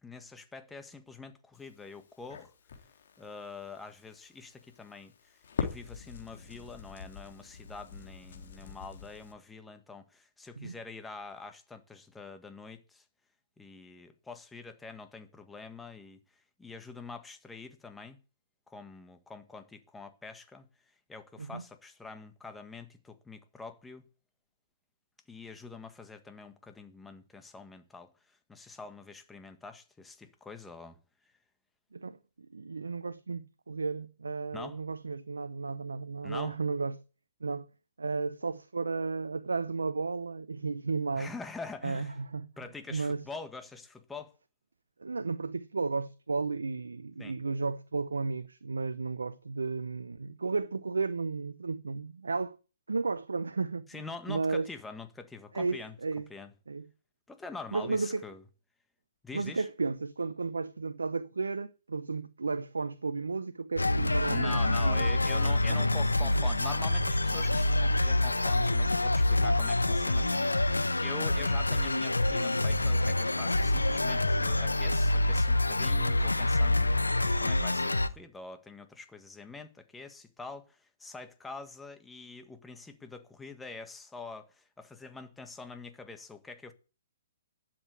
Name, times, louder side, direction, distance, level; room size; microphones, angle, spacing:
voice 1, 0.0-2.5 3.2-13.0 13.6-18.2 18.7-20.7 21.1-24.1 25.3-31.0 31.2-31.3 34.5-34.8 36.2-36.6 41.2-42.2 42.6-44.3 47.2-47.4 53.9-56.0 56.3-56.5 57.3-58.4 59.2-59.7 64.3-86.7, left 4 dB, 10° left, 1.7 m, -45 dB
Crackle, 1.5-9.3, left 6 dB, 60° left, 3.4 m, -43 dB
voice 2, 32.5-37.0 37.4-37.7 38.0-41.3 41.8-42.5 42.9-43.2 45.0-52.6 52.9-53.9 54.3-54.7 55.5-56.3 56.7-56.9 57.7-58.2 59.3-65.1 65.7-65.8 69.4-69.6, right 4 dB, 80° right, 0.7 m, -33 dB
sound 1, 63.8-78.1, left 2 dB, 90° left, 1.0 m, -26 dB
12.0 x 7.8 x 8.5 m
figure-of-eight pair, 125°, 0 cm